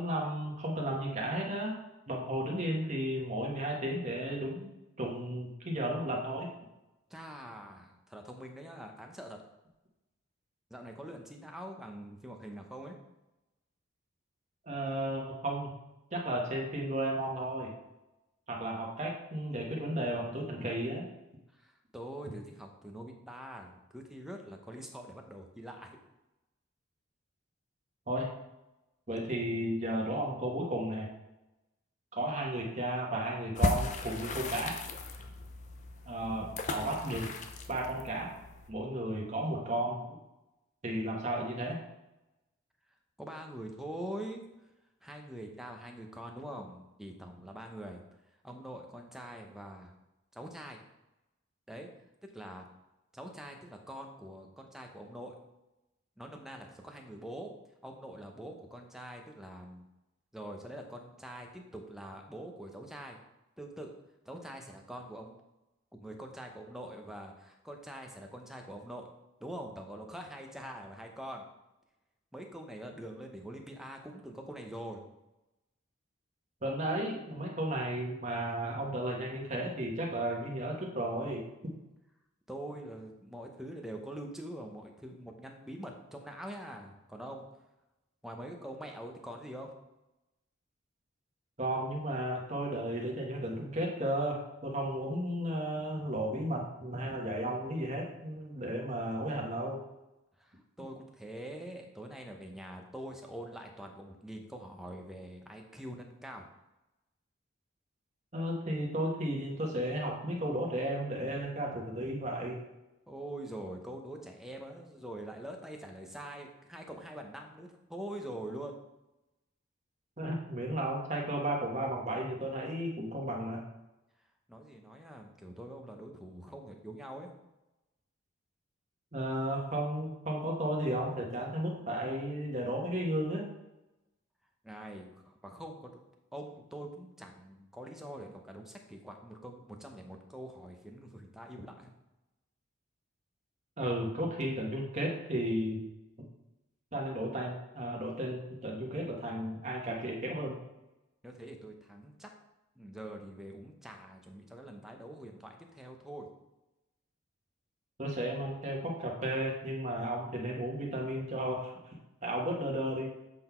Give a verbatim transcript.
năm không cần làm gì cả hết á. Đồng hồ đứng yên thì mỗi mười hai tiếng để đúng trùng cái giờ nó một lần thôi. Chà, thật là thông minh đấy nhá, đáng sợ thật. Dạo này có luyện trí não bằng phim hoạt hình nào không ấy? Ờ, không, chắc là xem phim Doraemon thôi, hoặc là học cách giải quyết vấn đề bằng túi thần kỳ á. Tôi thì thích học từ Nobita, cứ thi rớt là có lý do để bắt đầu thi lại. Thôi, vậy thì giờ đố ông câu cuối cùng nè. Có hai người cha và hai người con cùng đi câu cá. Ờ, họ bắt được ba con cá, mỗi người có một con, thì làm sao lại như thế? Có ba người thôi. Hai người cha và hai người con đúng không? Thì tổng là ba người. Ông nội, con trai và cháu trai. Đấy, tức là cháu trai tức là con của con trai của ông nội. Nói nôm na là sẽ có hai người bố. Ông nội là bố của con trai tức là rồi sau đấy là con trai tiếp tục là bố của cháu trai. Tương tự, cháu trai sẽ là con của ông của người con trai của ông nội và con trai sẽ là con trai của ông nội. Đúng không? Tổng cộng nó có hai cha và hai con. Mấy câu này là đường lên đỉnh Olympia cũng từng có câu này rồi. Lần đấy, mấy câu này mà ông trả lời nhanh như thế thì chắc là ghi nhớ trước rồi. Tôi là mọi thứ là đều có lưu trữ và mọi thứ một ngăn bí mật trong não nhá. Còn ông, ngoài mấy cái câu mẹo thì còn gì không? Còn nhưng mà tôi đợi để cho những định chung kết cơ. Tôi không muốn ờ, lộ bí mật hay là dạy ông cái gì hết để mà hối hận đâu. Tôi cũng thế. Tối nay là về nhà tôi sẽ ôn lại toàn bộ một nghìn câu hỏi về i kiu nâng cao. Ờ, thì tôi thì tôi sẽ học mấy câu đố trẻ em để nâng cao sự tự tin vậy. Ôi rồi câu đố trẻ em á, rồi lại lỡ tay trả lời sai, hai cộng hai bằng năm nữa. Thôi rồi luôn. Miễn là ông sai câu ba cộng ba bằng bảy thì tôi thấy cũng công bằng mà. Nói gì nói à, kiểu tôi với ông là đối thủ không thể thiếu nhau ấy. Ờ, không không có tôi thì ông sẽ trả tới mức tại giải đố mấy cái gương á. Này, và không có ông tôi cũng chẳng có lý do để đọc cả đống sách kỳ quặc một câu một trăm lẻ một câu hỏi khiến người ta im lặng. Ừ, có khi trận chung kết thì ta nên đổi tay, à, đổi tên trận chung kết là thành ai cà khịa kéo hơn. Nếu thế thì tôi thắng chắc. Giờ thì về uống trà chuẩn bị cho cái lần tái đấu huyền thoại tiếp theo thôi. Tôi sẽ mang theo cốc cà phê nhưng mà ông thì nên uống vitamin cho tại ông bớt đơ đơ đi.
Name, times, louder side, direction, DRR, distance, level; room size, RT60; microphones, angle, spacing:
voice 1, 0.0-1.7 2.1-4.7 5.0-6.5 14.6-15.7 16.1-17.7 18.5-21.1 28.1-28.3 29.1-31.1 32.1-34.8 36.0-37.3 37.7-38.3 38.7-40.0 40.8-41.8 76.6-81.4 91.6-99.8 108.3-112.6 120.2-123.6 129.1-133.5 143.8-145.8 146.9-150.6 158.0-161.7 162.2-163.1, right 1 dB, 35° right, -1 dB, 1.3 m, -34 dB
voice 2, 7.1-9.4 10.7-13.0 21.5-26.0 43.2-44.5 45.0-48.0 48.4-49.9 50.3-50.8 51.7-51.9 52.3-52.7 53.1-55.3 56.2-57.5 57.8-59.8 60.3-63.2 63.6-63.9 64.2-65.3 66.0-69.1 69.4-71.4 72.3-75.1 82.5-87.5 88.2-89.7 100.4-106.5 113.1-118.8 124.5-127.3 134.6-135.9 136.3-141.9 151.2-152.3 152.8-156.3, right 1 dB, ahead, 2 dB, 0.8 m, -44 dB
sound 1, 33.6-38.7, left 2 dB, 35° left, 0.6 m, -37 dB
7.6 x 4.0 x 4.4 m, 0.94 s
head